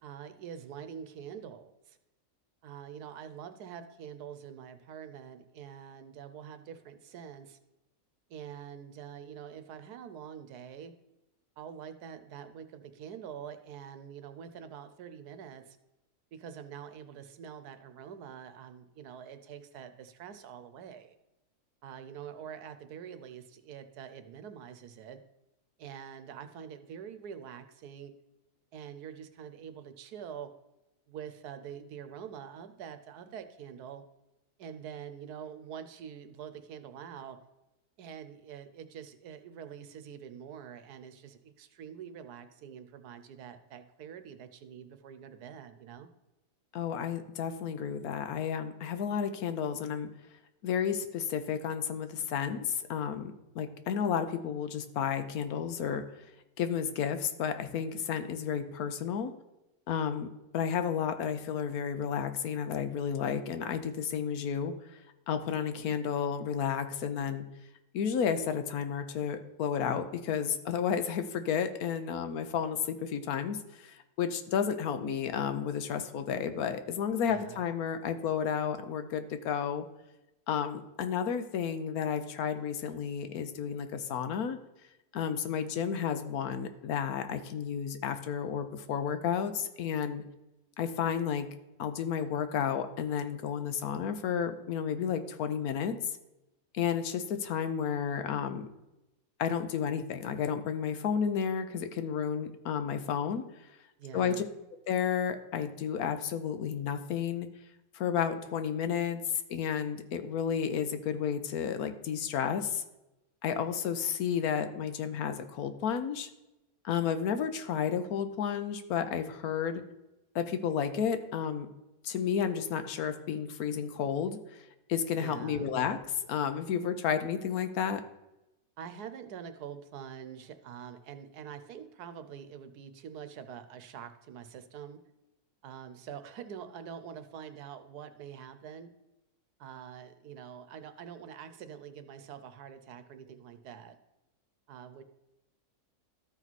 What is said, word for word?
uh, is lighting candles. Uh, you know, I love to have candles in my apartment, and uh, we'll have different scents. And uh, you know, if I've had a long day, I'll light that that wick of the candle, and you know, within about thirty minutes, because I'm now able to smell that aroma, um, you know, it takes that the stress all away. Uh, you know, or at the very least, it uh, it minimizes it, and I find it very relaxing, and you're just kind of able to chill with uh, the the aroma of that of that candle, and then you know once you blow the candle out, and it, it just it releases even more, and it's just extremely relaxing and provides you that that clarity that you need before you go to bed. You know. Oh, I definitely agree with that. I um I have a lot of candles and I'm very specific on some of the scents. Um, like I know a lot of people will just buy candles or give them as gifts, but I think scent is very personal. Um, but I have a lot that I feel are very relaxing and that I really like, and I do the same as you. I'll put on a candle, relax, and then usually I set a timer to blow it out because otherwise I forget and um, I've fallen asleep a few times, which doesn't help me um, with a stressful day. But as long as I have a Yeah. timer, I blow it out and we're good to go. Um, another thing that I've tried recently is doing like a sauna. Um, so my gym has one that I can use after or before workouts, and I find like I'll do my workout and then go in the sauna for, you know, maybe like twenty minutes. And it's just a time where um, I don't do anything. Like I don't bring my phone in there because it can ruin uh, my phone. So I Yeah. just sit there, I do absolutely nothing for about twenty minutes, and it really is a good way to like de-stress. I also see that my gym has a cold plunge. Um, I've never tried a cold plunge, but I've heard that people like it. Um, to me, I'm just not sure if being freezing cold is going to help me Yeah. relax. Um, have you ever tried anything like that? I haven't done a cold plunge, um, and and I think probably it would be too much of a, a shock to my system. Um, so I don't I don't want to find out what may happen. Uh, you know, I don't I don't want to accidentally give myself a heart attack or anything like that. Uh, which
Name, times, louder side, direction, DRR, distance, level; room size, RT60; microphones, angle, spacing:
voice 1, 0.0-2.0 2.6-7.6 8.3-10.9 11.6-15.8 16.3-21.2 21.8-25.2 25.8-28.1 28.7-30.5 31.1-34.0 34.6-37.4 38.0-46.1 77.3-77.6 104.0-104.4 125.2-125.7 128.8-135.0 135.6-138.9 139.6-144.0 144.7-145.0, right 8 dB, 90° right, 10 dB, 1.3 m, -45 dB
voice 2, 46.7-50.1 50.6-56.0 56.6-59.3 59.9-65.0 65.3-67.4 67.9-79.9 80.5-84.6 85.1-90.2 90.8-91.5 91.8-96.0 96.7-98.7 99.4-103.4 104.1-104.4 104.9-107.5 107.9-112.8 113.4-116.3 116.8-119.8 120.3-121.7 122.0-124.6 124.9-126.0 126.3-128.0, left 7 dB, 75° left, 9 dB, 1.2 m, -32 dB
13.0 x 4.6 x 4.1 m, 0.95 s
omnidirectional pair, 1.6 m